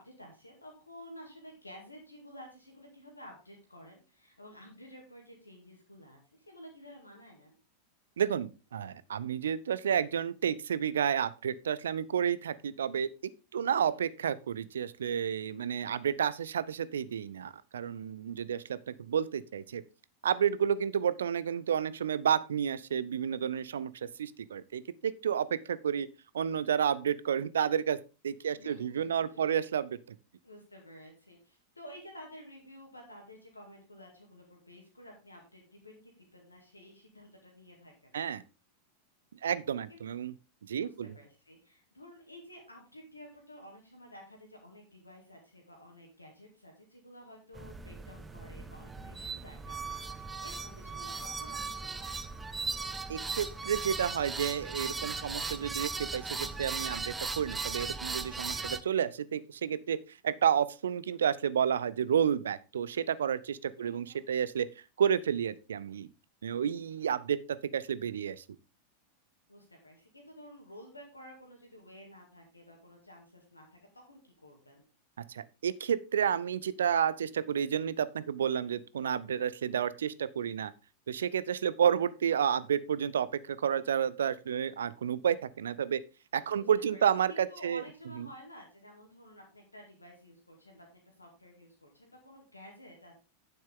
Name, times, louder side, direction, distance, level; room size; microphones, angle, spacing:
voice 1, 0.0-7.5 13.5-14.0 28.5-29.7 30.4-38.2 39.9-40.0 40.7-52.3 63.8-64.2 69.5-74.8 86.5-87.0 87.3-90.9 91.2-93.2, equal, 80° left, 2.2 m, -52 dB
voice 2, 8.2-13.1 13.5-19.8 20.2-26.1 26.3-28.0 28.2-30.0 38.1-38.4 39.4-40.3 40.6-41.1 53.1-60.0 60.2-64.7 65.0-66.1 66.4-67.4 67.7-68.4 75.3-80.7 81.1-86.0 86.3-87.8 88.2-88.3, right 8 dB, 65° right, 0.5 m, -31 dB
sound 1, 47.5-58.8, right 4 dB, 10° right, 0.7 m, -38 dB
9.1 x 7.2 x 3.7 m
figure-of-eight pair, 90°, 0 cm